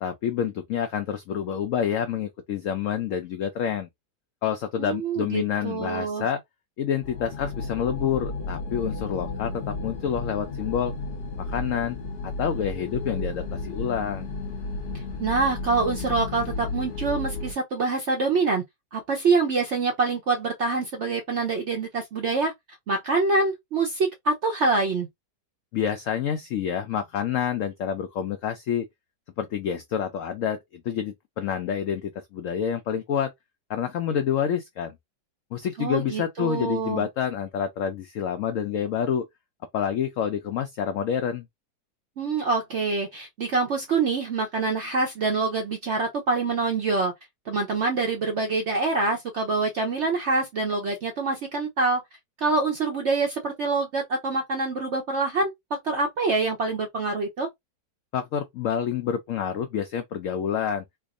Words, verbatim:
tapi bentuknya akan terus berubah-ubah ya mengikuti zaman dan juga tren. Kalau satu dam Hmm, gitu. dominan bahasa, identitas khas bisa melebur, tapi unsur lokal tetap muncul loh lewat simbol, makanan, atau gaya hidup yang diadaptasi ulang. Nah, kalau unsur lokal tetap muncul meski satu bahasa dominan, apa sih yang biasanya paling kuat bertahan sebagai penanda identitas budaya? Makanan, musik, atau hal lain? Biasanya sih ya, makanan dan cara berkomunikasi seperti gestur atau adat itu jadi penanda identitas budaya yang paling kuat karena kan mudah diwariskan. Musik Oh, juga bisa gitu. tuh jadi jembatan antara tradisi lama dan gaya baru, apalagi kalau dikemas secara modern. Hmm, oke. Di kampusku nih, makanan khas dan logat bicara tuh paling menonjol. Teman-teman dari berbagai daerah suka bawa camilan khas dan logatnya tuh masih kental. Kalau unsur budaya seperti logat atau makanan berubah perlahan, faktor apa ya yang paling berpengaruh itu? Faktor paling berpengaruh biasanya pergaulan,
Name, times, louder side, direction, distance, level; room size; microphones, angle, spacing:
voice 1, 0.0-3.9 4.4-6.4 6.8-10.9 11.4-12.0 12.4-14.3 25.7-28.9 29.4-33.3 33.7-34.9 35.5-39.3 39.7-41.5 58.1-60.8, left 8 dB, 85° left, 0.7 m, -28 dB
voice 2, 4.8-6.3 15.2-18.6 18.9-22.5 22.9-25.1 35.8-37.1 42.2-47.1 47.5-52.0 52.4-57.5, right 3 dB, 65° right, 0.7 m, -25 dB
sound 1, 7.0-17.5, left 3 dB, 45° left, 0.8 m, -33 dB
3.4 x 2.0 x 3.5 m
omnidirectional pair, 1.9 m